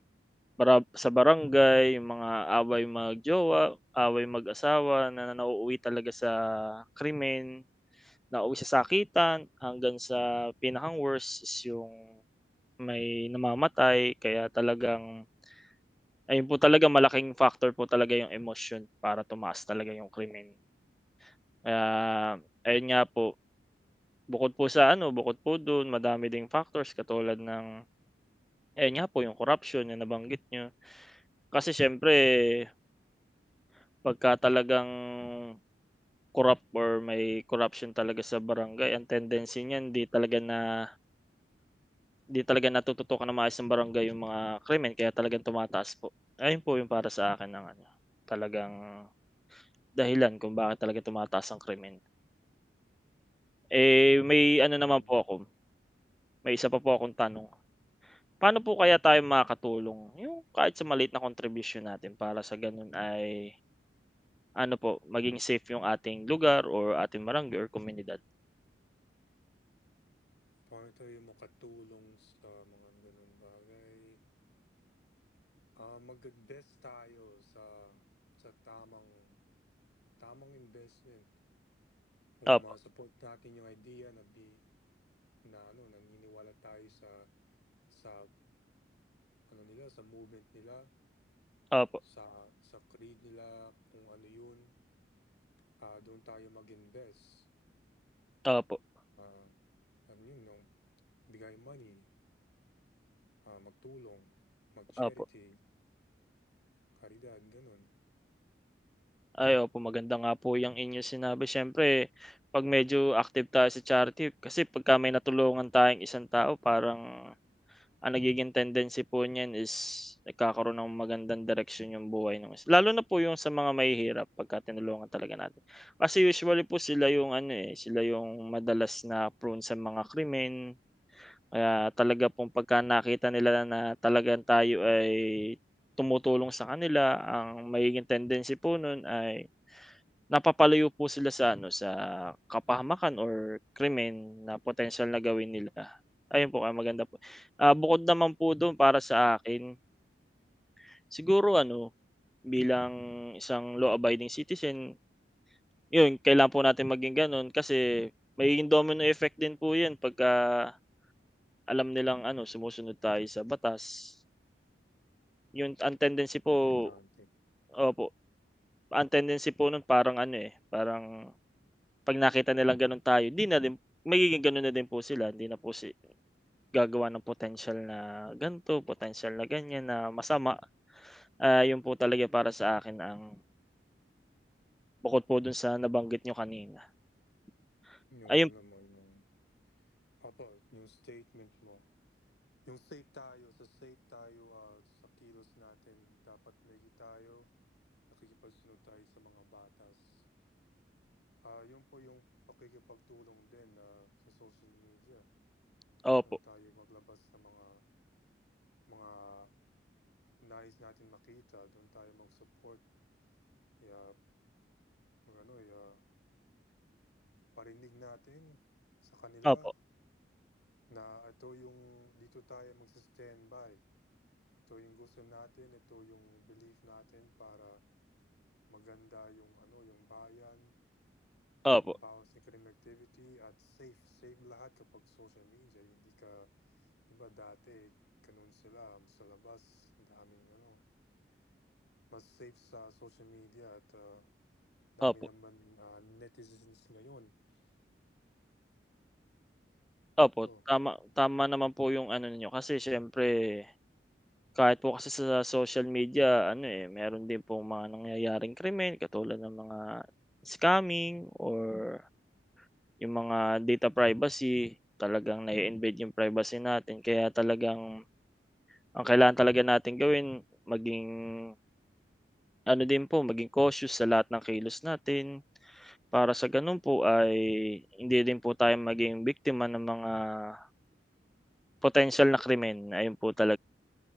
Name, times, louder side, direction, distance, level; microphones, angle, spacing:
voice 1, 0.6-7.6 8.3-12.1 12.8-15.2 16.3-20.5 21.6-22.4 22.6-23.3 24.3-27.8 28.8-31.1 31.5-32.7 34.0-35.6 36.3-40.9 42.3-45.9 46.4-47.7 48.3-49.1 49.5-49.6 50.0-52.0 53.7-55.4 56.4-57.5 58.4-63.5 64.6-68.2 82.5-82.6 91.7-91.9 98.4-98.6 105.0-105.1 109.4-117.3 118.0-130.7 131.2-135.6 136.0-139.5 139.7-139.9 140.3-146.0 146.3-149.7 150.8-151.9 152.4-154.9 155.9-158.1 158.4-160.8 161.7-164.1 165.5-166.9 167.7-168.1 168.9-171.3 172.1-173.8 174.1-175.9 176.7-180.6 181.0-183.3 185.0-186.9 188.3-188.5 206.0-206.2 219.5-219.6 231.6-231.8 245.0-245.1 250.2-253.7 254.6-260.0 260.5-262.0 263.0-264.7 265.0-268.0 268.9-270.4 270.7-271.5 272.7-275.4 275.7-280.7 281.8-283.6, equal, ahead, 0.3 m, -28 dB
voice 2, 54.8-55.2 70.7-74.2 75.8-78.0 78.4-79.4 80.2-81.3 82.4-84.6 85.4-87.3 87.9-88.3 89.5-90.9 92.0-94.7 95.8-97.5 99.1-99.6 100.1-100.7 101.3-102.1 103.4-104.3 104.7-105.6 107.0-107.9 166.5-167.3 188.1-189.3 190.2-191.9 192.6-197.5 198.1-200.2 201.4-205.3 206.3-207.8 208.9-209.5 210.4-212.8 213.8-214.2 215.2-216.0 217.6-218.6 219.0-219.7 220.9-223.8 224.7-227.8 228.7-230.7 231.7-236.5 237.1-237.9 238.2-240.8 242.1-244.3 245.0-247.3 250.4-250.6, left 2 dB, 65° left, 3.6 m, -54 dB
head